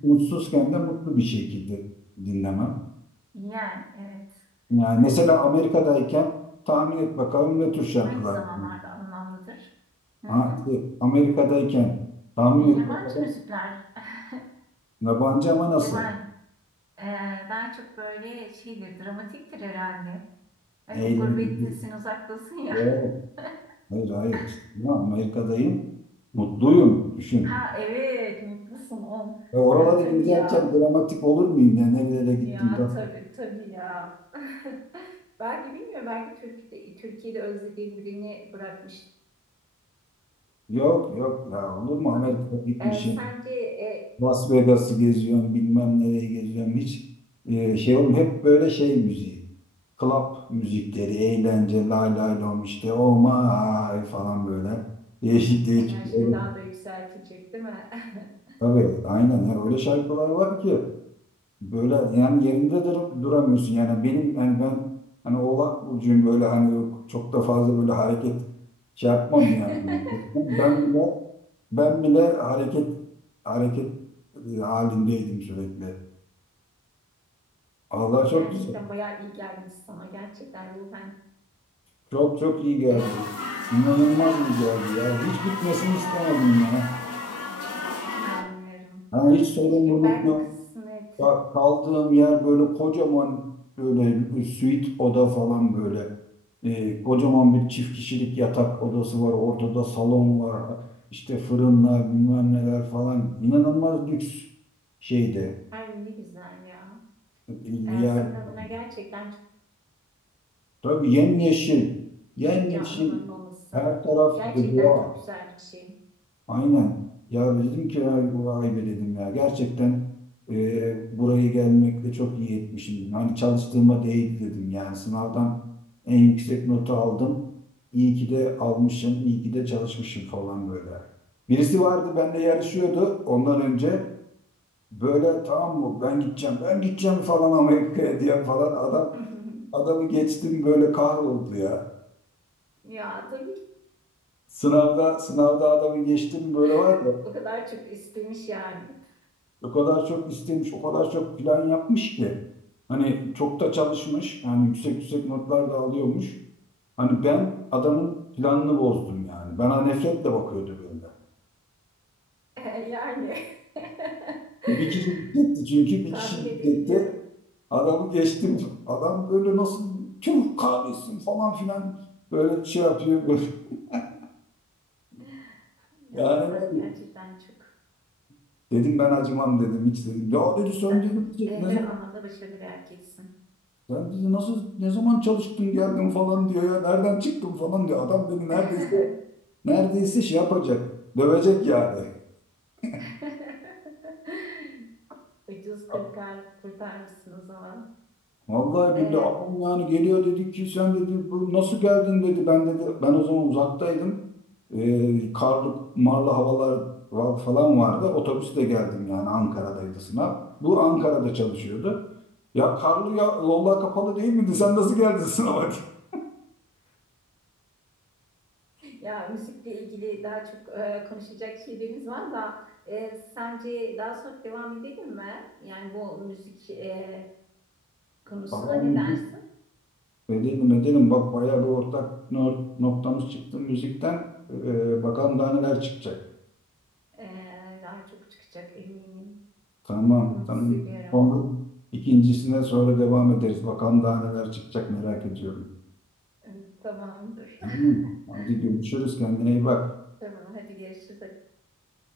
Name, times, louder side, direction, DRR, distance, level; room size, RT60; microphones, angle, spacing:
voice 1, 0.0-1.8 2.2-2.7 4.7-6.3 6.7-8.7 10.3-12.0 12.4-12.9 15.0-16.0 20.9-21.7 22.7-23.1 23.9-24.4 24.8-25.8 26.3-27.5 29.5-32.9 40.7-43.2 44.2-47.0 47.5-49.4 50.0-54.8 55.2-56.4 58.6-60.8 61.6-64.8 65.2-68.4 69.0-70.0 70.4-71.1 71.7-72.9 73.5-73.9 74.4-75.9 77.9-78.7 82.1-83.2 83.7-86.9 89.1-90.4 91.2-93.5 93.8-96.1 96.6-100.8 101.1-104.4 105.0-105.5 107.5-108.3 110.8-111.9 112.4-113.2 113.7-115.1 116.5-116.9 117.3-120.0 120.5-125.5 126.1-127.4 127.9-131.0 131.5-134.0 134.9-139.1 139.7-141.8 144.6-147.2 149.6-152.4 152.9-156.3 157.0-161.0 164.7-167.0 167.7-171.9 172.3-173.5 173.9-174.0 176.1-176.8 178.7-181.8 183.9-189.1 189.6-190.8 191.1-192.1 195.9-196.0 198.5-204.2 204.7-206.9 207.1-210.3 210.6-212.0 212.5-215.8 228.5-229.2 230.3-234.2 234.5-236.2 239.9-240.8 241.1-241.5 241.9-245.7 247.6-248.0 248.3-249.9, left 1 dB, 25° left, 2 dB, 0.7 m, -22 dB
voice 2, 3.3-4.2 8.0-9.7 10.2-10.6 12.6-14.5 15.8-16.2 17.0-20.2 20.9-22.9 23.4-23.6 24.3-24.6 27.4-30.8 32.4-39.1 42.1-42.3 42.8-44.1 55.8-58.6 69.4-70.8 78.3-81.1 82.9-83.2 88.2-90.3 90.7-91.1 105.7-107.0 107.9-109.4 112.4-113.9 114.4-116.0 139.1-139.7 142.8-143.6 146.6-146.9 147.2-149.0 162.6-165.3 166.1-167.2 175.2-175.6 175.9-177.7 180.9-181.0 181.5-183.3 188.5-189.1 192.9-195.2 195.5-197.9 198.9-199.3 218.8-227.3 228.3-229.4 237.2-238.2 238.5-239.4 240.3-241.2 246.4-248.5 250.2-251.3, right 1 dB, 20° right, 2 dB, 0.8 m, -36 dB
sound 1, 83.0-88.4, left 4 dB, 85° left, 0.8 m, -32 dB
5.9 x 4.8 x 3.4 m, 0.72 s
head